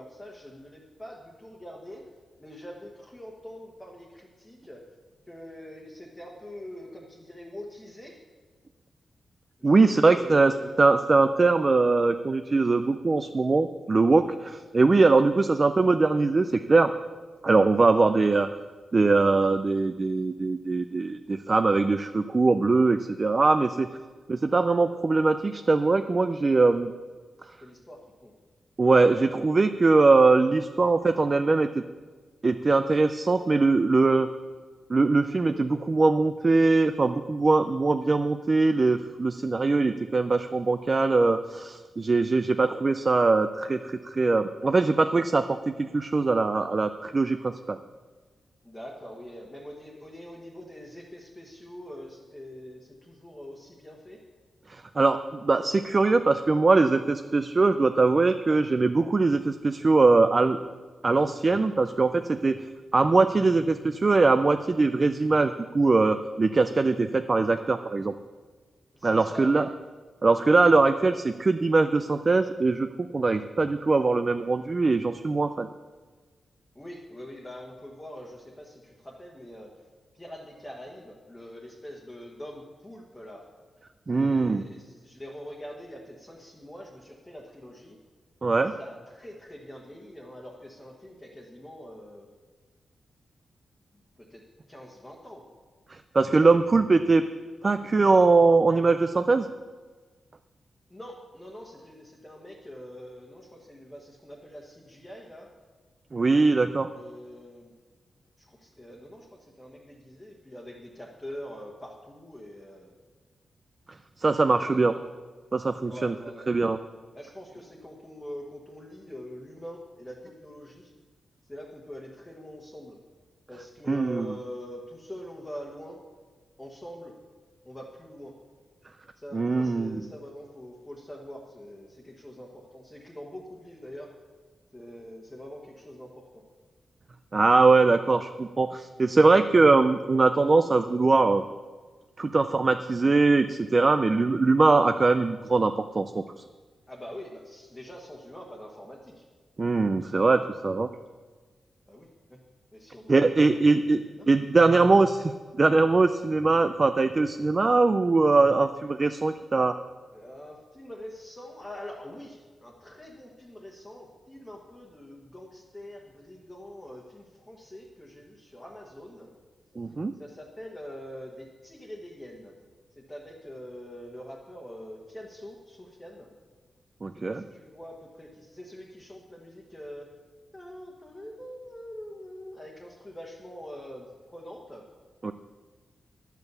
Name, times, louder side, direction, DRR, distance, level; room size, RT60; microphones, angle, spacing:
voice 1, 0.0-2.0 2.4-4.8 5.3-8.2 9.6-10.7 27.6-28.3 48.6-54.2 68.9-69.6 76.7-79.7 80.1-83.4 84.1-88.0 88.6-92.3 93.9-94.0 94.3-95.5 100.9-105.5 106.9-107.7 108.4-112.9 114.5-115.1 115.9-116.5 117.1-120.9 121.5-123.0 123.5-126.0 126.6-127.1 127.6-128.3 129.2-134.1 134.7-136.4 146.9-149.2 151.9-152.4 152.7-154.3 160.1-169.3 170.1-172.6 173.0-176.3 177.3-180.1 180.5-184.9, equal, 10° left, -2 dB, 1.2 m, -44 dB
voice 2, 9.6-16.9 17.4-18.5 18.9-23.9 24.3-26.9 28.8-31.7 32.4-34.3 34.9-47.8 54.7-60.6 61.0-62.6 62.9-68.1 69.0-69.7 70.2-75.7 84.1-84.6 88.4-88.7 96.1-97.2 97.6-99.5 106.1-106.9 114.2-114.9 115.5-116.1 116.5-116.8 123.9-124.3 129.3-130.0 137.3-141.4 142.2-146.2 149.6-150.9 153.1-159.7 169.8-170.1 177.0-177.4 185.2-185.3, right 3 dB, 30° right, 9 dB, 0.3 m, -22 dB
11.5 x 8.1 x 6.8 m, 1.4 s
wide cardioid pair, 160°, 0 cm